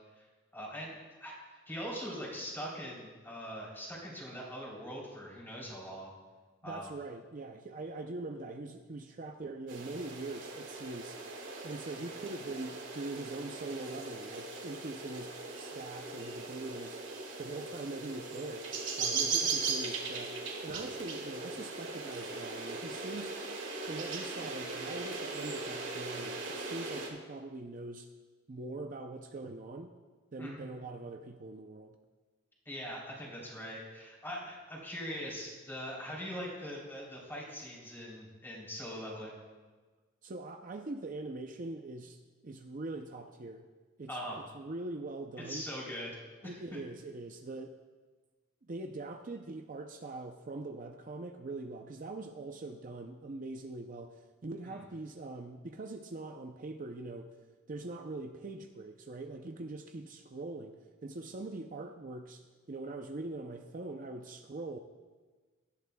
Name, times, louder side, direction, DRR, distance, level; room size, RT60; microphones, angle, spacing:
voice 1, 0.5-0.9 1.2-6.1 6.6-6.9 30.4-30.6 32.7-39.3 44.1-44.4 45.5-46.1 46.4-46.8 54.6-54.8, equal, 10° left, -4 dB, 3.3 m, -42 dB
voice 2, 6.6-11.2 11.6-17.0 17.4-18.7 19.0-20.4 20.6-23.3 23.9-28.1 28.5-29.9 30.3-32.0 40.2-42.2 42.4-43.7 44.0-44.2 44.5-45.6 46.4-47.7 48.7-57.4 57.7-62.4 62.7-64.8, right 2 dB, 45° right, 5 dB, 0.5 m, -42 dB
sound 1, 9.7-27.1, right 4 dB, 65° right, 1.9 m, -39 dB
17.5 x 11.5 x 2.3 m, 1.3 s
head